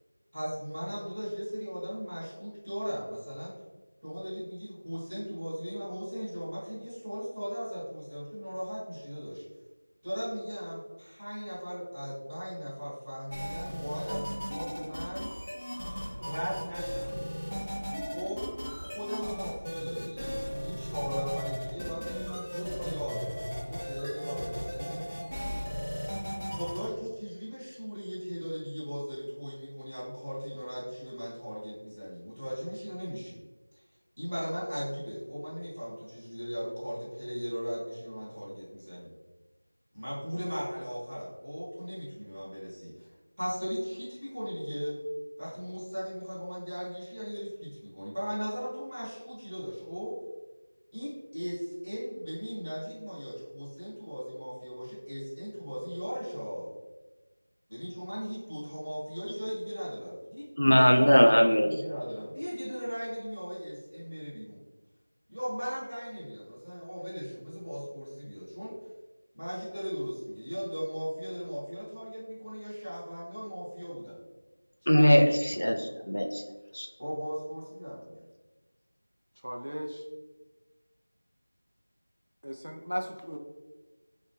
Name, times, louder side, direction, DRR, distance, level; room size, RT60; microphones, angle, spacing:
voice 1, 0.3-3.5 4.0-9.4 10.0-15.3 16.1-17.2 18.1-18.5 18.8-25.1 26.5-33.4 33.7-33.8 34.2-39.1 39.9-43.1 43.4-45.0 45.4-50.1 50.9-56.7 57.7-64.6 65.3-68.7 69.3-74.1 74.8-74.9 75.4-75.6 77.0-78.2, equal, 15° right, -15 dB, 1.3 m, -37 dB
sound 1, 13.3-26.8, equal, 5° left, 0.6 m, -37 dB
voice 2, 60.6-61.7 74.9-76.4 76.7-76.9, equal, 85° left, 3 dB, 0.4 m, -21 dB
voice 3, 79.4-80.0 82.4-83.4, equal, 65° right, 3 dB, 0.4 m, -36 dB
3.7 x 2.1 x 3.0 m, 1.2 s
figure-of-eight pair, 180°, 0 cm